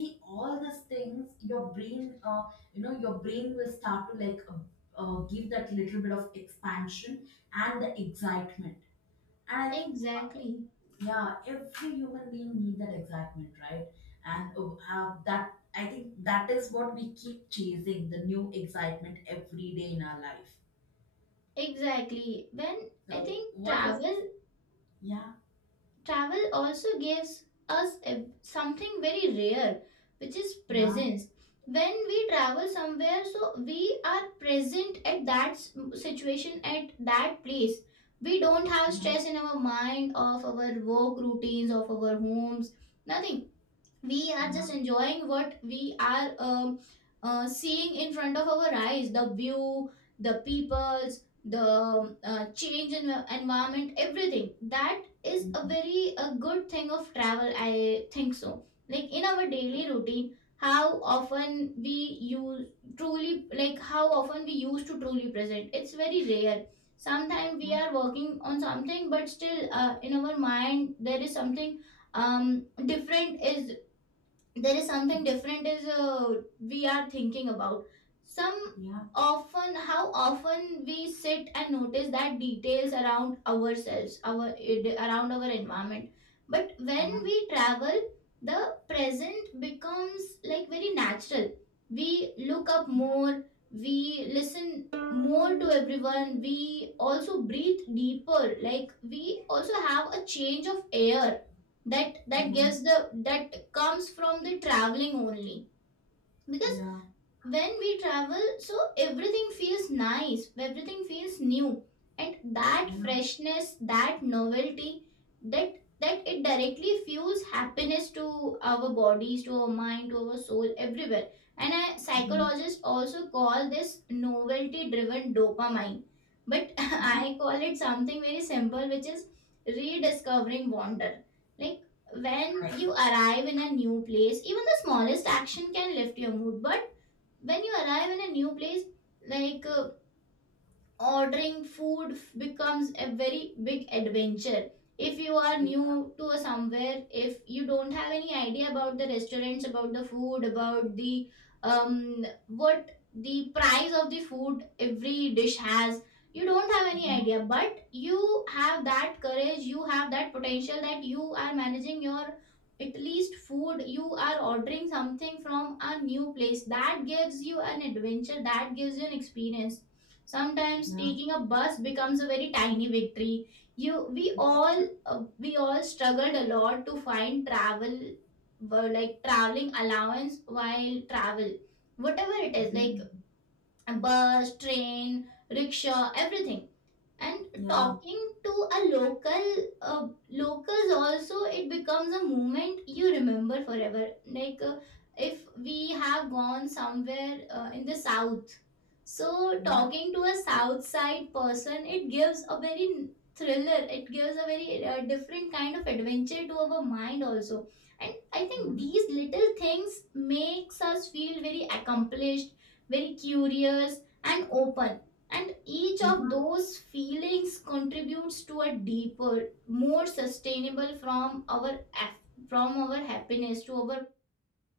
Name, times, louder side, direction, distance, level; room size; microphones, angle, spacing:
voice 1, 0.0-4.6 4.9-7.2 7.5-8.8 9.5-10.3 11.0-13.9 14.2-20.4 23.1-24.0 25.0-25.4 30.7-31.1 38.9-39.1 44.4-44.7 47.4-47.5 55.4-55.7 67.6-67.8 78.8-79.1 87.0-87.3 92.9-93.1 102.4-102.7 106.6-107.0 112.8-113.2 122.1-122.5 127.0-127.2 132.5-132.8 145.8-146.0 157.1-157.2 170.9-171.1 174.5-174.6 182.7-183.0 185.3-185.4 187.6-187.9 199.6-199.9 208.6-208.9 216.0-216.4, left 4 dB, 85° left, 0.6 m, -36 dB
voice 2, 9.7-10.6 21.6-22.8 23.1-24.2 26.0-27.4 27.7-29.7 30.2-31.2 31.7-37.8 38.2-42.7 43.1-43.4 44.0-46.7 47.2-49.8 50.2-51.2 51.4-55.0 55.2-58.6 58.9-60.3 60.6-66.6 67.0-71.7 72.1-73.7 74.5-77.8 78.4-78.7 79.1-86.0 86.5-88.0 88.4-91.5 91.9-93.4 93.7-94.8 95.1-101.4 101.8-103.4 103.7-105.6 106.5-106.7 107.4-111.7 112.2-114.9 115.4-115.7 116.0-121.2 121.6-126.0 126.5-129.2 129.6-131.1 131.6-131.7 132.1-136.8 137.4-138.8 139.2-139.9 141.0-144.6 145.0-151.2 151.6-152.8 153.1-156.0 156.3-157.7 157.9-162.3 162.8-169.8 170.3-173.4 173.8-178.1 178.6-181.5 182.0-182.9 183.9-185.2 185.5-186.6 187.2-194.7 195.2-198.4 199.1-203.0 203.4-207.6 208.0-209.9 210.1-212.4 212.9-213.9 214.2-214.9 215.3-222.1 222.5-224.0, equal, 25° left, 1.6 m, -30 dB
sound 1, 94.9-97.6, right 6 dB, 60° right, 0.3 m, -38 dB
3.8 x 2.3 x 2.3 m
head